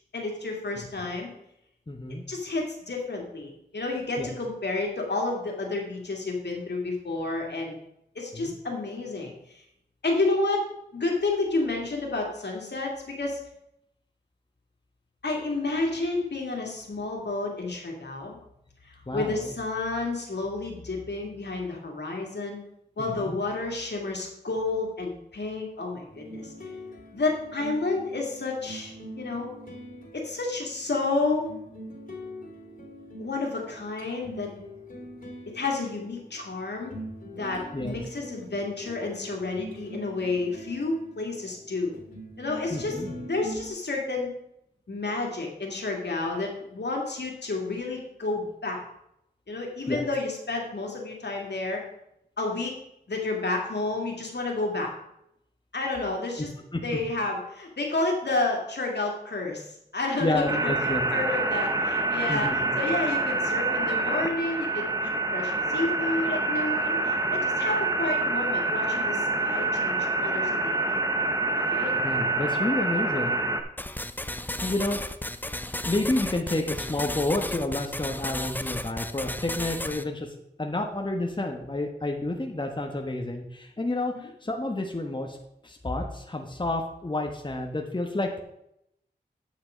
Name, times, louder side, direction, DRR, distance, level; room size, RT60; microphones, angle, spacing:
voice 1, 0.1-1.3 2.3-7.8 8.2-9.6 10.0-10.7 10.9-13.4 15.2-18.4 18.8-22.6 23.0-26.5 27.1-29.5 30.1-31.5 33.2-34.5 35.5-36.9 37.3-41.9 42.4-43.0 43.3-44.3 44.9-48.8 49.5-51.8 52.4-52.7 53.1-54.9 55.7-56.5 56.8-71.9 84.1-84.3, left 3 dB, 75° left, 0 dB, 2.2 m, -30 dB
voice 2, 0.8-1.1 1.9-2.2 4.2-4.3 8.3-8.5 19.1-19.5 23.0-23.4 37.7-38.0 42.7-43.2 49.9-50.0 56.7-57.0 60.2-61.1 62.3-62.7 71.9-73.5 74.6-75.0 75.8-80.3 80.6-85.4 85.6-88.4, left 2 dB, 25° left, 3 dB, 1.1 m, -30 dB
sound 1, 26.1-43.7, equal, 50° left, 3.0 m, -43 dB
sound 2, 60.5-73.6, right 2 dB, 20° right, 1.0 m, -26 dB
sound 3, 73.8-80.0, left 1 dB, 10° left, 0.5 m, -34 dB
8.7 x 5.9 x 5.0 m, 0.79 s
cardioid pair, 45°, 18 cm